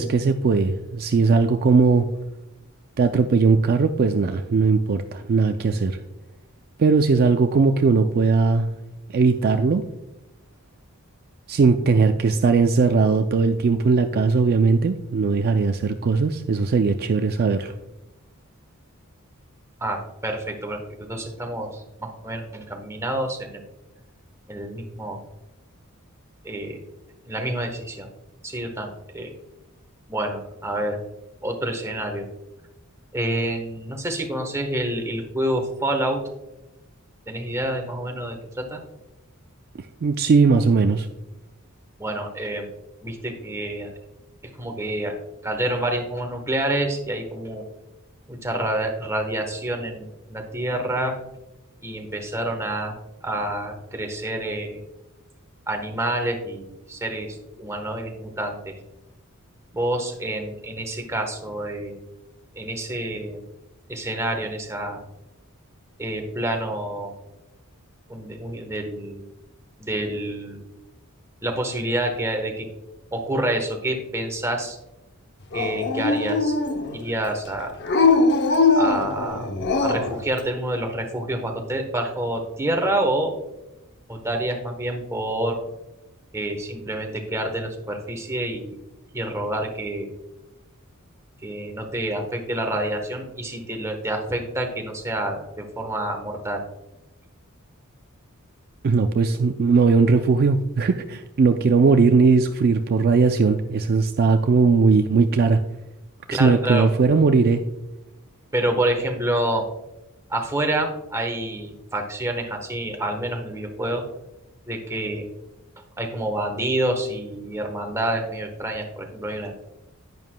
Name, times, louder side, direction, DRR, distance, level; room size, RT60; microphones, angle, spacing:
voice 1, 0.0-2.1 3.0-6.0 6.8-8.7 9.1-9.8 11.5-17.7 40.0-41.1 98.8-105.6 106.3-107.6, right 4 dB, 45° right, 7 dB, 0.4 m, -19 dB
voice 2, 19.8-23.6 24.5-25.2 26.4-26.8 27.3-28.1 28.4-29.3 30.1-31.0 31.4-32.3 33.1-36.2 37.3-38.8 42.0-42.7 43.0-43.9 44.6-47.6 48.3-51.1 51.8-54.8 55.7-58.7 59.7-62.0 62.5-63.4 63.9-65.0 66.0-67.1 68.1-69.3 69.8-70.6 71.4-72.7 73.1-74.8 75.5-76.6 76.9-77.8 78.7-79.5 79.8-83.3 84.1-85.6 86.3-88.7 89.1-90.1 91.4-96.6 106.3-106.9 108.5-109.6 110.3-114.0 114.7-115.3 116.0-119.7, right 1 dB, 15° right, 3 dB, 1.1 m, -28 dB
Dog, 75.5-77.0 77.8-80.2, left 3 dB, 55° left, 0.7 m, -21 dB
10.5 x 9.3 x 2.2 m, 0.95 s
head